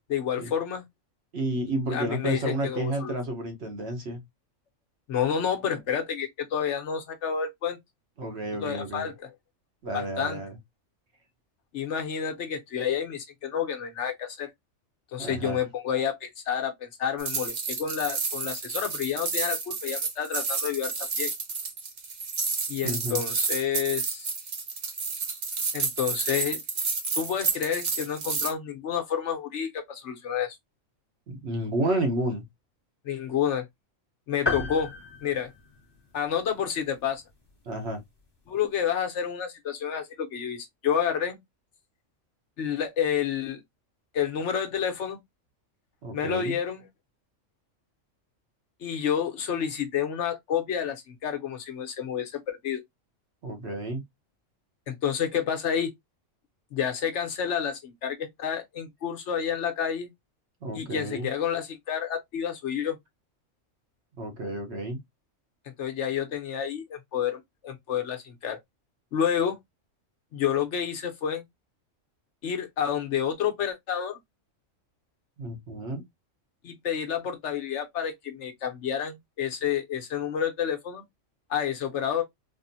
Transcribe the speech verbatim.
De igual Y, forma, y, y ¿por a qué mí no me puede ser dicen que una no queja ante la solución. superintendencia? No, no, no, pero espérate, que es que todavía no se ha acabado el cuento. Ok, Que ok, todavía ok. falta Dale, dale, bastante. dale. Imagínate que estoy allá y me dicen que no, que no hay nada que hacer. Entonces yo me Ajá. pongo ahí a pensar, a pensar, me molesté con la, con la asesora, pero ella no tenía la culpa, ella me estaba tratando de ayudar también. Y Ujú. entonces, entonces, tú puedes creer que no encontramos ninguna forma jurídica para solucionar eso. Ninguna, ninguna. Ninguna. Me tocó. Mira, anota por si te pasa. Ajá. Tú lo que vas a hacer en una situación así, lo que yo hice. Yo agarré la- el, el número de teléfono, Ok. me lo dieron y yo solicité una copia de la SIM card como si me- se me hubiese perdido. Ok. Entonces, ¿qué pasa ahí? Ya se cancela la SIM card que está en curso allá en la calle y Ok. quien se queda con la SIM card activa soy yo. Ok, ok. Entonces ya yo tenía ahí en poder, en poder la SIM card. Luego, yo lo que hice fue ir a donde otro operador Ujú. y pedir la portabilidad para que me cambiaran ese, ese número de teléfono a ese operador.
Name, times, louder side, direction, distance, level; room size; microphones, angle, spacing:
voice 1, 0.1-0.8 1.9-3.2 5.1-7.8 8.6-9.3 9.9-10.4 11.7-14.5 15.1-21.3 22.7-24.3 25.7-26.6 27.1-30.6 33.0-33.7 34.3-34.9 35.2-35.5 36.1-37.2 38.5-41.4 42.6-43.6 44.1-45.2 46.1-46.9 48.8-52.8 54.9-55.9 56.7-60.1 60.7-63.0 65.8-68.6 69.1-69.6 70.3-71.4 72.4-74.2 76.6-81.0 81.5-82.2, left 8 dB, 65° left, 1.0 m, -29 dB
voice 2, 1.3-4.2 8.2-9.1 9.8-10.6 15.2-15.6 22.8-23.2 31.3-32.4 34.6-34.7 37.6-38.0 46.0-46.6 53.4-54.0 60.6-61.3 64.2-65.0 75.4-76.0, right 1 dB, 60° right, 1.1 m, -31 dB
sound 1, 17.2-28.5, right 4 dB, 45° right, 0.7 m, -30 dB
sound 2, 34.5-36.2, left 3 dB, 20° left, 1.0 m, -32 dB
3.6 x 2.0 x 2.6 m
omnidirectional pair, 1.3 m